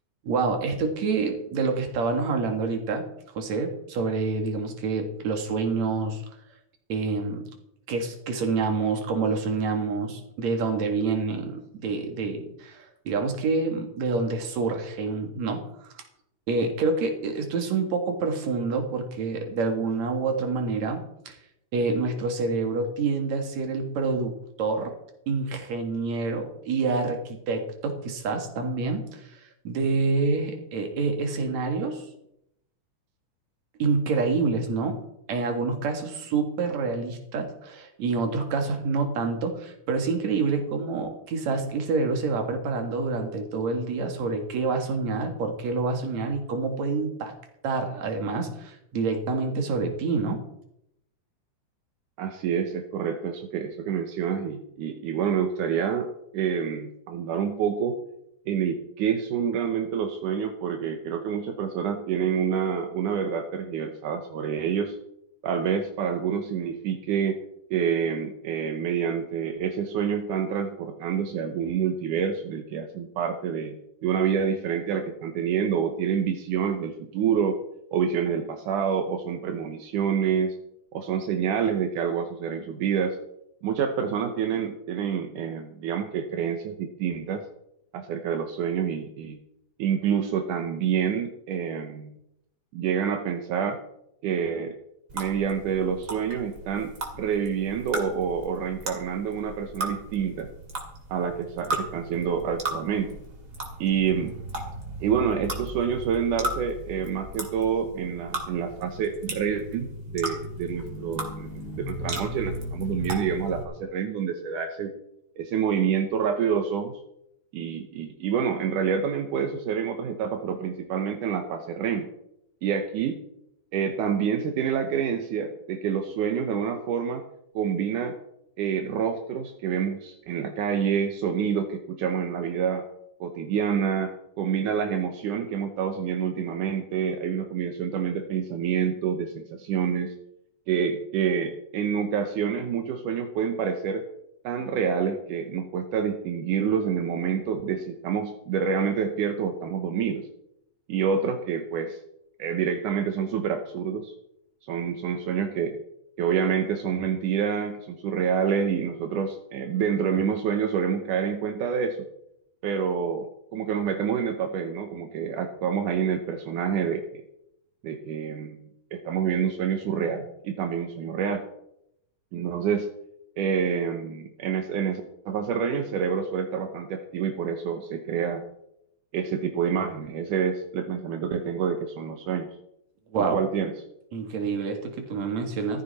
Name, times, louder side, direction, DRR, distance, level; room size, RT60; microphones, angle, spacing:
voice 1, 0.2-3.1 3.4-6.2 6.9-7.5 7.9-16.0 16.5-21.4 21.7-25.0 25.3-32.1 33.8-35.0 35.3-47.3 47.6-50.4 183.1-183.4 184.1-185.8, right 4 dB, 65° right, 4 dB, 3.1 m, -27 dB
voice 2, 52.2-56.1 56.3-58.0 58.5-65.0 65.4-67.4 67.7-77.6 77.9-80.6 80.9-83.2 83.6-87.4 87.9-89.4 89.8-92.1 92.7-93.8 94.2-94.8 95.1-100.5 101.1-103.2 103.8-104.3 105.0-109.9 110.1-114.9 115.4-116.9 117.5-122.1 122.6-123.2 123.7-127.2 127.5-128.2 128.6-132.8 133.2-140.1 140.7-144.1 144.4-150.3 150.9-152.0 152.4-154.1 154.7-155.8 156.2-162.0 162.6-167.2 167.8-168.6 168.9-171.4 172.3-172.9 173.4-178.4 179.1-182.5 183.3-183.7, right 7 dB, 80° right, 5 dB, 2.6 m, -27 dB
sound 1, 95.1-113.6, right 1 dB, 35° right, 2.7 m, -36 dB
15.0 x 14.0 x 4.3 m, 0.79 s
omnidirectional pair, 3.6 m